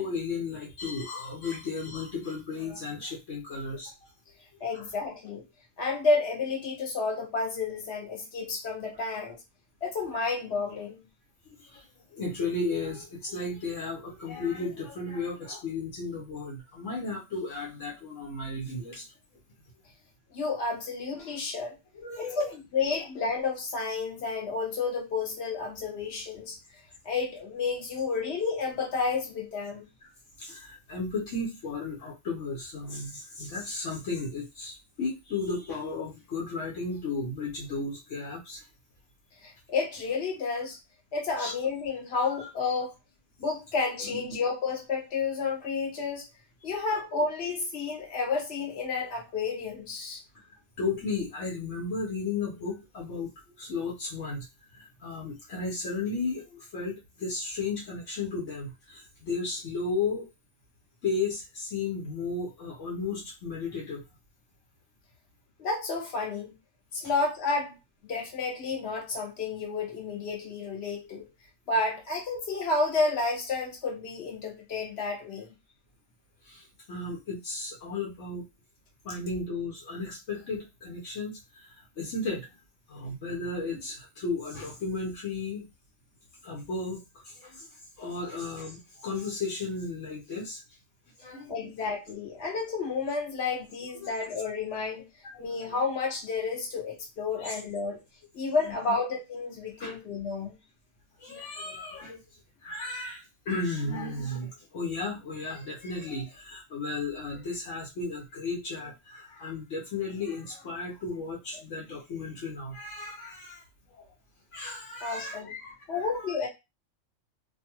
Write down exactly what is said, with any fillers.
alien like too, uh, with their multiple brains and shifting colors. Exactly. And their ability to solve the puzzles and escapes from the tanks. That's a mind boggling. It really is. It's like they have a completely different way of experiencing the world. I might have to add that one on my reading list. You absolutely should. It's a great blend of science and also the personal observations. It makes you really empathize with them. Empathy for an octopus. Um, that's something. It speaks to the power of good writing to bridge those gaps. It really does. It's amazing how a book can change your perspectives on creatures you have only seen ever seen in an aquariums. Totally. I remember reading a book about sloths once, um, and I suddenly felt this strange connection to them. Their slow pace seemed more uh, almost meditative. That's so funny. Sloths are definitely not something you would immediately relate to, but I can see how their lifestyles could be interpreted that way. Um, it's all about finding those unexpected connections, isn't it? Uh, whether it's through a documentary, a book, or a conversation like this. Exactly. And it's moments like these that uh, remind me how much there is to explore and learn, even about the things we think we know. Oh yeah, oh yeah, definitely. Well, uh, this has been a great chat. I'm definitely inspired to watch that documentary now. Awesome. I hope you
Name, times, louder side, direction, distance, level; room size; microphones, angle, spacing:
voice 1, 0.0-3.9 4.7-4.8 11.5-19.1 21.9-22.5 22.9-23.1 30.0-30.1 30.4-38.6 41.4-41.5 42.3-42.5 44.0-44.4 50.8-53.3 53.6-54.5 54.7-60.3 61.0-64.0 76.4-78.5 79.0-82.5 82.9-85.7 86.4-90.6 91.2-91.7 94.0-94.1 95.2-95.6 97.4-97.5 98.6-99.0 99.8-100.0 101.2-102.2 102.6-113.6 113.9-114.1 114.5-115.7 116.2-116.5, left 3 dB, 75° left, 1.1 m, -34 dB
voice 2, 4.6-5.5 5.8-9.4 9.8-11.0 20.3-21.8 22.2-26.6 27.0-29.8 39.4-40.8 41.1-42.9 43.4-46.2 46.6-50.2 65.6-66.5 66.9-67.8 68.0-71.3 71.7-75.5 89.0-89.1 91.5-95.1 95.4-98.0 98.3-100.5 115.0-115.5 115.9-116.5, left 4 dB, 60° left, 1.2 m, -31 dB
2.6 x 2.4 x 2.9 m
omnidirectional pair, 1.3 m